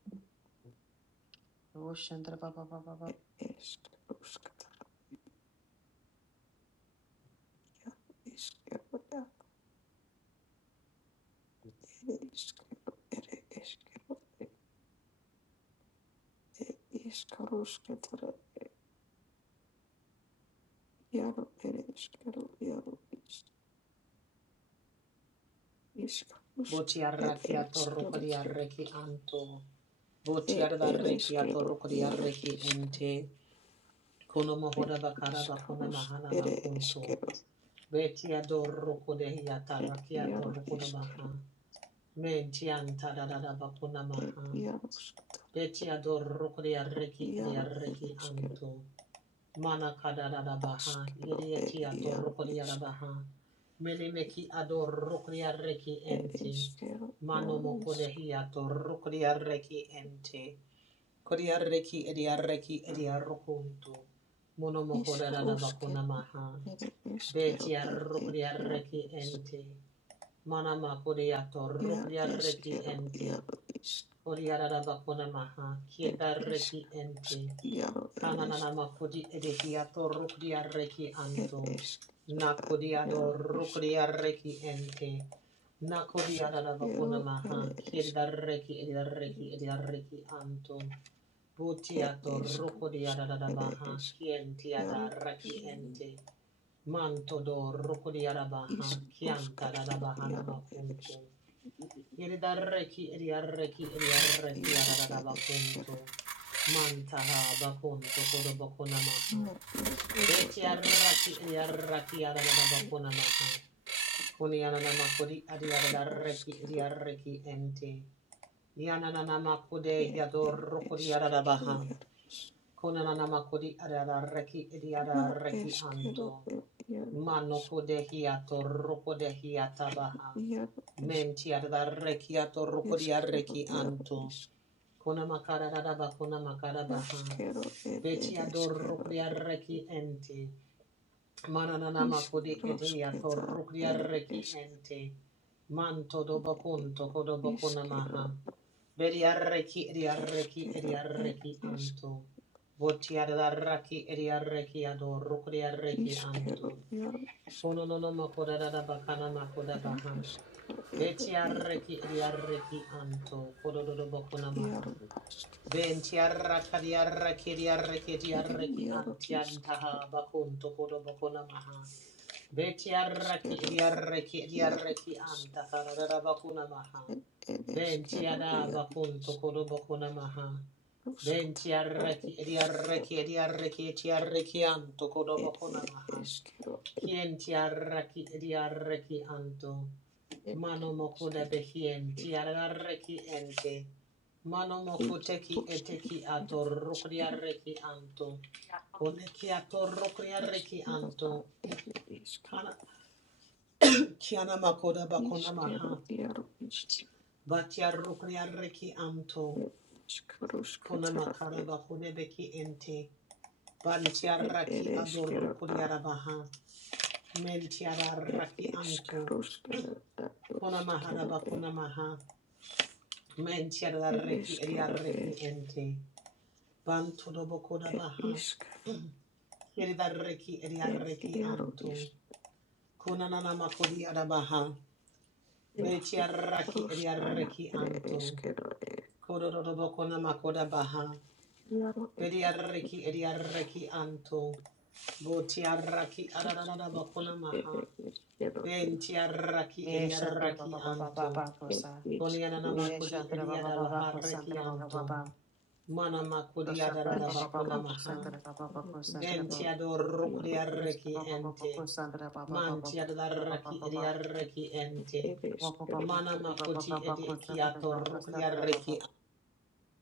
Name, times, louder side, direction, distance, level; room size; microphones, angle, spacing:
voice 1, 1.7-3.1 249.8-252.1 252.7-255.3 256.7-259.7 260.8-260.9 261.1-263.1 263.4-264.1 265.6-266.2 266.5-269.0, right 2 dB, 5° right, 0.9 m, -41 dB
voice 2, 3.4-3.8 4.2-4.4 8.4-8.5 9.1-9.2 12.0-12.5 13.1-13.2 13.5-13.7 17.0-18.3 21.1-23.0 26.0-26.2 26.6-26.7 27.2-28.2 30.5-31.5 31.9-32.3 32.6-32.7 35.4-35.5 35.8-37.3 39.8-40.5 40.8-40.9 44.2-45.1 47.2-47.9 48.2-48.3 50.8-50.9 51.6-52.2 52.7-52.8 56.1-57.9 64.9-65.7 66.7-67.3 68.2-68.3 68.6-68.8 71.8-72.8 73.2-73.4 73.8-74.0 76.0-76.1 76.6-76.7 77.2-77.4 77.6-78.5 81.4-82.0 83.2-83.3 86.8-87.7 92.0-92.1 92.4-92.6 93.5-94.1 94.8-95.1 95.4-96.0 98.7-99.0 99.3-99.4 100.2-100.4 101.0-101.1 101.8-101.9 104.2-104.8 105.1-105.2 105.8-105.9 109.3-110.8 112.8-112.9 116.1-116.2 121.0-121.1 122.3-122.5 125.1-126.6 126.9-127.2 130.4-130.7 131.0-131.1 132.8-132.9 133.7-133.9 136.9-137.0 137.4-138.3 138.8-138.9 142.0-142.1 142.6-143.2 143.8-144.4 147.4-147.7 151.2-151.3 151.6-151.9 156.0-157.6 159.8-160.4 160.7-161.0 161.4-161.6 164.6-164.9 165.3-165.4 168.3-169.0 169.3-169.4 173.4-173.6 174.6-174.7 175.4-175.5 177.1-177.2 177.5-177.8 178.1-178.2 178.5-178.8 181.1-181.3 182.0-182.1 185.4-185.5 186.1-186.4 186.6-186.8 190.5-190.6 195.0-195.1 197.3-197.4 200.9-201.0 202.1-202.4 205.2-205.3 205.7-205.8 206.1-207.0 209.6-209.7 210.1-210.8 211.6-211.7 214.4-215.8 218.8-220.6 221.1-221.3 224.1-224.5 224.7-224.9 225.1-225.3 228.2-228.7 230.8-231.0 231.3-232.0 235.8-235.9 236.7-236.9 237.2-238.7 241.7-242.3 243.5-243.6 247.5-248.1 248.4-248.7 251.7-252.2 252.6-252.8 257.2-257.4 257.7-257.8 258.1-258.4 258.7-259.2 260.3-260.4 265.2-266.0, left 3 dB, 30° left, 0.5 m, -38 dB
voice 3, 26.7-29.7 30.2-33.3 34.3-37.4 37.9-41.5 42.2-44.7 45.5-48.9 49.5-53.3 53.8-56.7 57.2-60.6 61.3-64.0 64.6-66.9 67.2-69.8 70.5-73.5 74.3-77.9 78.2-81.8 82.3-85.3 85.8-91.0 91.6-96.2 96.9-101.3 102.2-106.1 106.7-109.5 110.2-113.6 114.2-118.1 118.8-122.0 122.8-126.5 127.1-130.4 131.0-134.4 135.0-140.6 141.4-145.2 145.7-148.4 149.0-152.3 152.8-160.3 161.0-165.0 165.7-177.1 177.7-180.7 181.2-186.4 186.8-190.0 190.3-193.9 194.4-198.7 198.9-202.0 202.4-203.0 203.8-206.0 207.5-209.6 210.8-213.1 213.8-219.4 219.7-219.9 220.6-222.3 222.6-226.1 226.9-228.4 228.9-229.1 229.8-232.1 233.0-234.8 235.8-238.5 239.2-241.2 242.2-244.6 244.9-247.9 248.6-251.4 252.2-255.2 255.9-258.3 259.2-261.8 262.5-265.4 266.0-269.1, right 3 dB, 35° right, 0.6 m, -36 dB
sound 1, 103.8-104.4 104.6-105.1 105.4-107.7 108.0-108.5 108.9-109.3 109.6-110.5 110.8-112.8 113.1-113.6 113.9-114.3 114.7-115.2 115.6-115.9, right 7 dB, 85° right, 1.0 m, -31 dB
sound 2, 157.6-168.7, right 1 dB, 70° right, 4.1 m, -53 dB
20.0 x 8.7 x 2.2 m
head